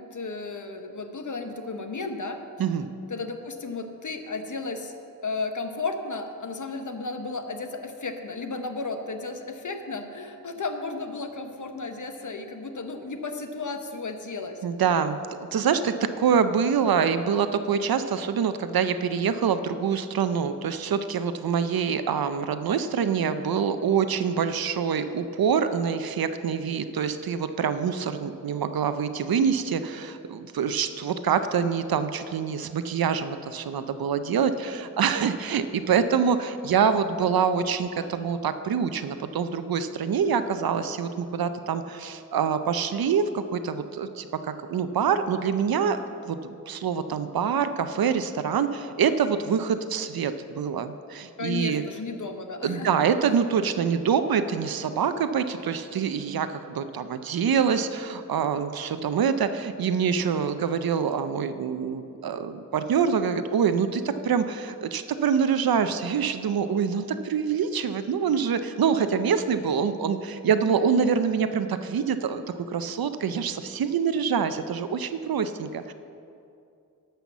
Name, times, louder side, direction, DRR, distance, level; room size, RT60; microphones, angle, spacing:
voice 1, 0.0-2.4 3.1-4.9 5.2-14.6 51.4-52.9, left 3 dB, 55° left, 6 dB, 0.9 m, -34 dB
voice 2, 14.6-15.2 15.5-46.0 46.3-51.8 52.6-72.4 72.7-75.9, right 7 dB, 85° right, 10 dB, 0.5 m, -25 dB
11.5 x 5.7 x 7.1 m, 2.5 s
wide cardioid pair, 65°, 35 cm